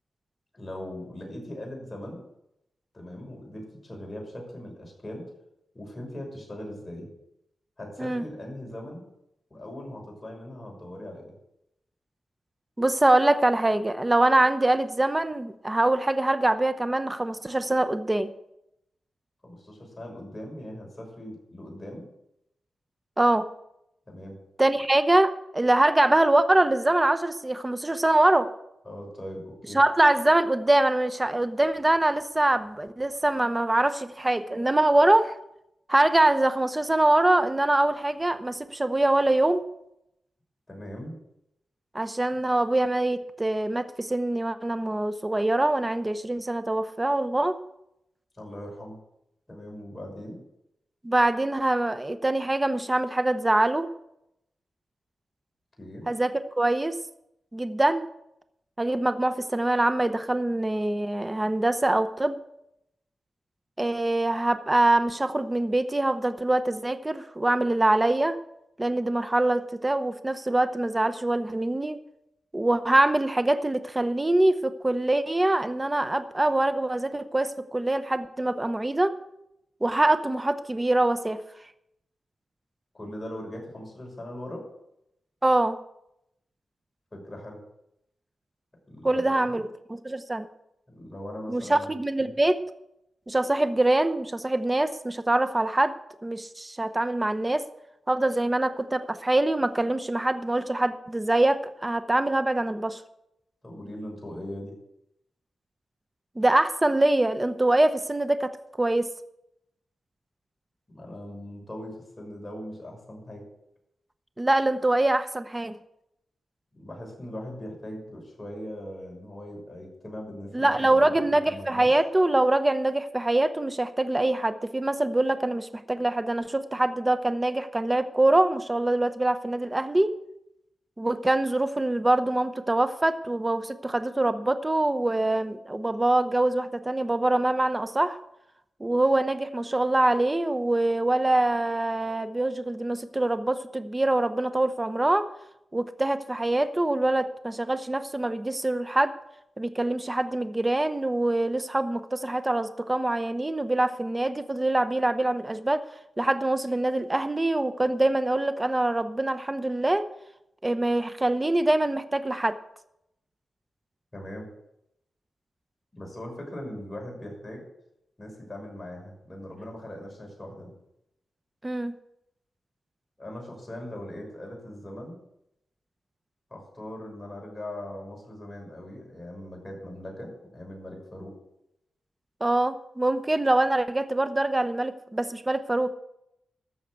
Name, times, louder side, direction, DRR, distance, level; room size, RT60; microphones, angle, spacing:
voice 1, 0.5-2.2 2.9-5.3 5.7-7.1 7.8-9.1 9.5-11.3 19.4-22.0 24.1-24.3 28.8-29.8 40.7-41.2 48.4-49.0 49.5-50.4 55.8-56.1 82.9-84.6 87.1-87.6 88.9-89.7 90.9-92.4 103.6-104.7 110.9-113.5 116.7-121.9 164.1-164.5 165.9-167.6 168.2-170.7 173.2-175.2 176.5-181.3, left 1 dB, 30° left, 0 dB, 6.1 m, -40 dB
voice 2, 12.8-18.3 23.2-23.5 24.6-28.5 29.7-35.4 35.9-39.7 41.9-47.6 51.0-53.9 56.1-56.3 56.6-57.0 57.5-58.1 58.8-62.4 63.8-68.4 68.8-72.0 72.5-79.1 79.8-81.4 85.4-85.8 89.0-90.5 91.5-92.6 93.3-95.9 96.2-97.6 98.1-103.0 106.4-108.5 108.8-109.1 114.4-115.7 120.5-130.1 131.0-138.2 138.8-145.3 145.7-149.1 149.6-155.8 156.2-160.1 160.6-162.5 171.6-171.9 182.4-185.9, right 2 dB, 20° right, 11 dB, 0.8 m, -24 dB
14.0 x 6.6 x 8.1 m, 0.82 s
cardioid pair, 75°, 0 cm